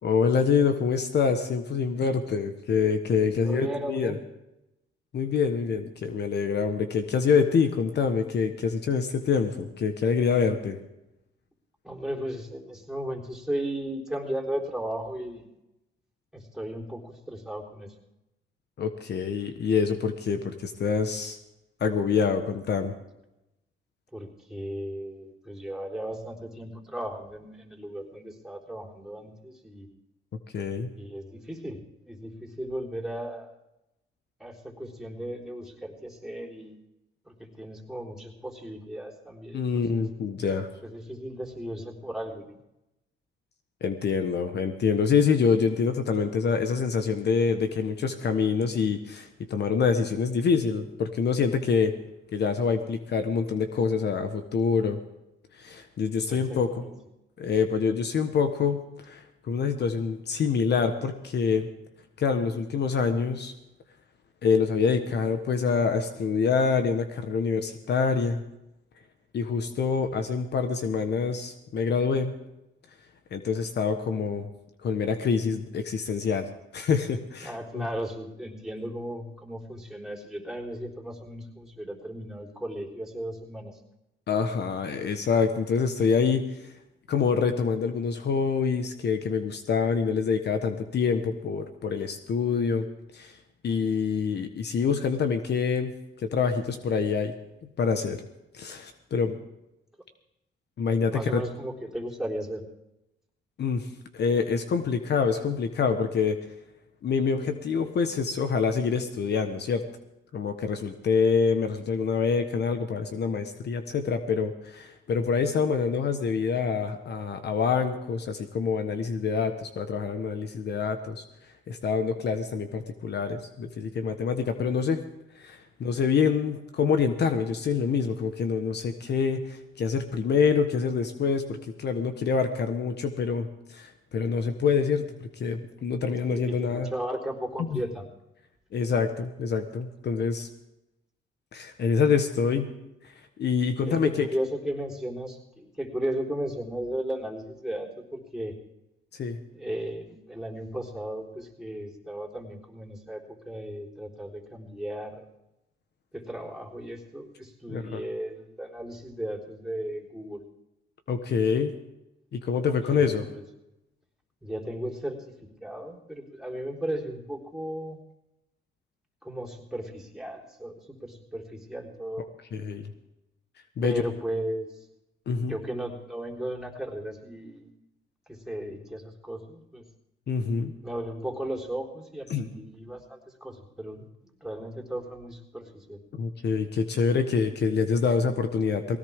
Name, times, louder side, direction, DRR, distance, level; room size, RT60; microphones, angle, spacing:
voice 1, 0.0-4.1 5.1-10.8 18.8-21.4 21.8-22.9 30.5-30.9 39.5-40.7 43.8-51.9 52.3-55.0 55.5-56.8 57.4-61.7 62.2-63.5 64.4-68.4 69.3-72.3 73.3-74.5 74.8-77.9 84.3-86.7 87.1-92.9 93.1-93.4 93.6-95.9 96.2-97.3 97.8-98.2 98.5-99.4 100.8-101.4 103.6-106.4 107.0-109.8 110.3-121.2 121.7-125.0 125.4-136.9 137.6-137.8 138.7-140.5 141.5-142.7 143.0-143.1 143.4-144.3 149.1-149.4 157.7-158.0 161.1-161.8 162.3-163.3 172.5-172.9 173.8-174.0 175.3-175.6 180.3-180.7 182.3-182.5 186.1-189.0, left 5 dB, 60° left, 7 dB, 1.3 m, -26 dB
voice 2, 3.4-4.2 11.8-15.5 16.3-17.9 24.1-29.9 31.0-31.8 32.1-33.5 34.4-36.8 37.3-39.6 39.9-40.0 40.8-42.6 56.3-57.0 77.4-83.8 101.1-102.6 136.1-138.0 143.9-148.5 149.5-155.3 156.1-160.4 162.8-163.4 164.4-165.3 165.6-168.0 169.2-172.2 173.8-174.8 175.4-177.7 178.3-179.8 180.8-186.0, right 1 dB, ahead, 0 dB, 4.0 m, -35 dB
19.5 x 17.5 x 3.6 m, 0.90 s
cardioid pair, 90°, 20 cm